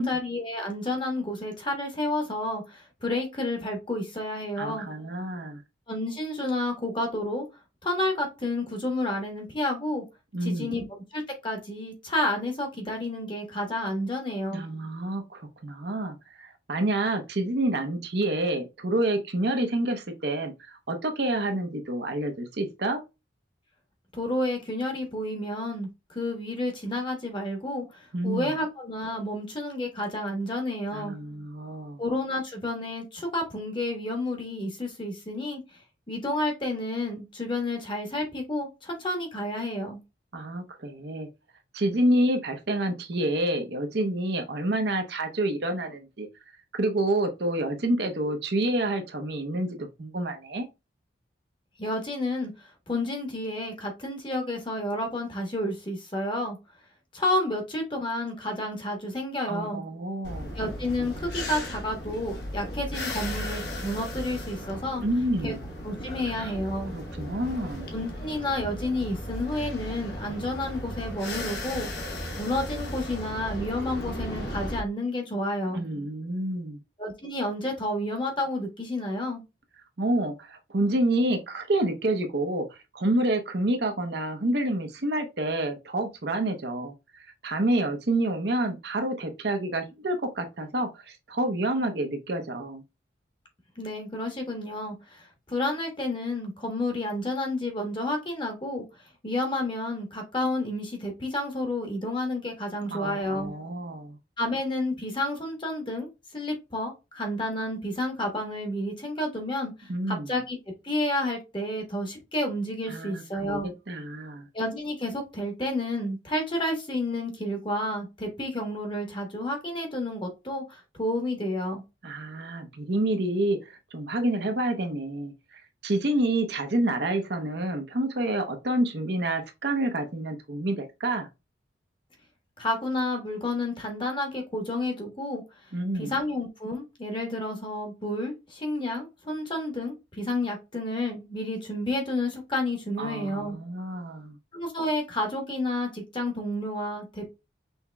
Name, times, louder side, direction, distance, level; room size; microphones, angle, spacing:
voice 1, 0.0-4.9 5.9-7.4 7.8-10.0 10.4-10.9 11.1-14.6 24.1-31.2 32.0-35.6 36.1-40.0 51.8-56.6 57.1-59.8 60.5-65.0 65.4-65.5 65.8-66.9 67.9-71.9 72.4-75.8 77.0-79.4 93.8-98.8 99.2-103.5 104.4-110.6 110.8-113.7 114.5-121.8 132.6-135.4 136.0-143.6 144.5-147.2, left 1 dB, 25° left, 1.1 m, -30 dB
voice 2, 4.6-5.6 10.3-10.8 14.5-23.0 28.1-28.6 30.9-32.0 40.3-41.3 41.7-46.3 46.7-50.7 59.5-60.5 65.0-65.6 66.4-66.6 66.9-67.9 75.7-76.8 80.0-82.7 82.9-92.8 102.9-104.2 109.9-110.3 112.9-114.5 122.0-131.3 135.7-136.1 143.0-144.4, right 1 dB, 60° right, 0.7 m, -28 dB
sound 1, 60.2-74.8, left 1 dB, 60° left, 1.0 m, -36 dB
5.6 x 3.5 x 2.2 m
head